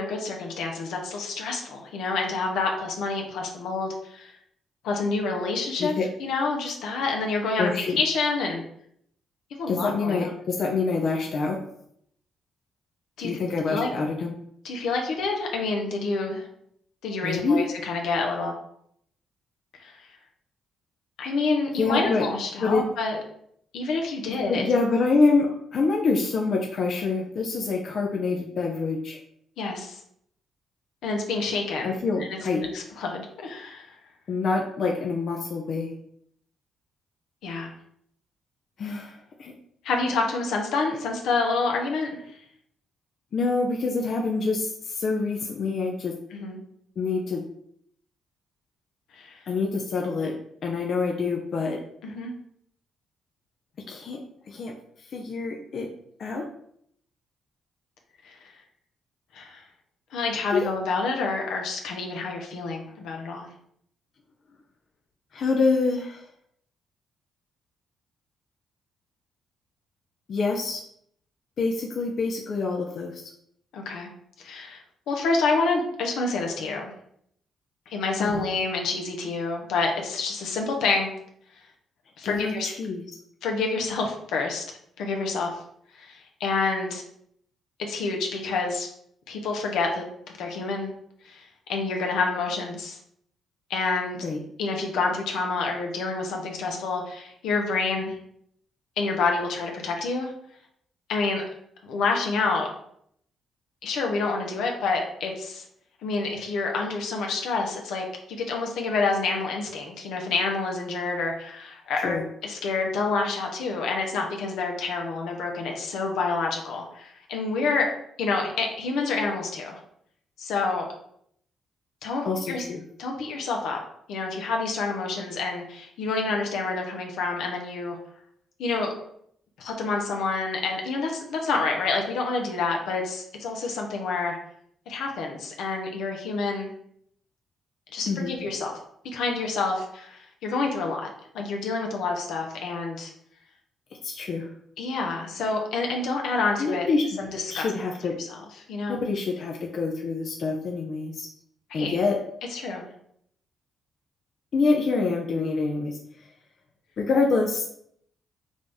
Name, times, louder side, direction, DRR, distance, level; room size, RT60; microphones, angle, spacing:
voice 1, 0.0-4.3 4.8-5.9 6.2-8.6 9.5-10.3 13.2-13.3 13.7-13.9 14.6-16.4 17.0-18.5 19.8-20.0 21.2-23.2 23.7-24.6 29.6-30.0 31.0-32.0 32.3-34.0 37.4-37.7 39.8-42.2 46.3-46.6 49.1-49.4 52.0-52.3 58.2-58.5 59.3-59.6 60.1-63.5 73.7-74.1 74.4-76.9 77.9-81.1 82.2-82.7 83.4-84.6 85.0-85.5 85.9-87.0 87.8-88.9 89.3-90.9 91.2-91.4 91.7-93.0 93.7-94.2 94.6-98.1 99.0-100.3 101.1-101.4 101.8-102.7 103.8-105.6 106.0-112.2 112.4-117.9 118.2-119.8 120.4-120.9 122.0-122.6 123.0-123.8 124.1-128.0 128.6-128.9 129.6-134.4 134.9-136.7 137.9-138.8 139.0-141.1 141.3-143.1 144.8-146.9 147.2-147.7 148.2-148.4 148.7-149.0 151.7-152.0 152.5-152.9, left 3 dB, 80° left, 2 dB, 0.9 m, -28 dB
voice 2, 7.6-8.0 9.7-11.6 13.2-14.4 17.2-17.6 21.8-22.3 22.6-22.8 24.3-29.2 31.8-32.6 34.3-35.9 38.8-39.5 43.3-46.1 47.0-47.4 49.5-50.4 50.6-51.8 53.9-54.2 54.5-54.7 55.0-55.9 56.2-56.4 60.5-60.7 65.3-66.3 70.3-70.8 71.6-73.3 78.2-78.5 82.2-83.1 94.2-94.4 112.0-112.2 122.2-122.8 138.1-138.4 144.0-144.5 146.6-147.2 147.5-148.2 148.9-151.3 151.7-152.2 154.5-156.3 157.0-157.6, left 4 dB, 55° left, 1 dB, 0.6 m, -26 dB
5.0 x 2.6 x 3.5 m, 0.70 s
cardioid pair, 90°, 0 cm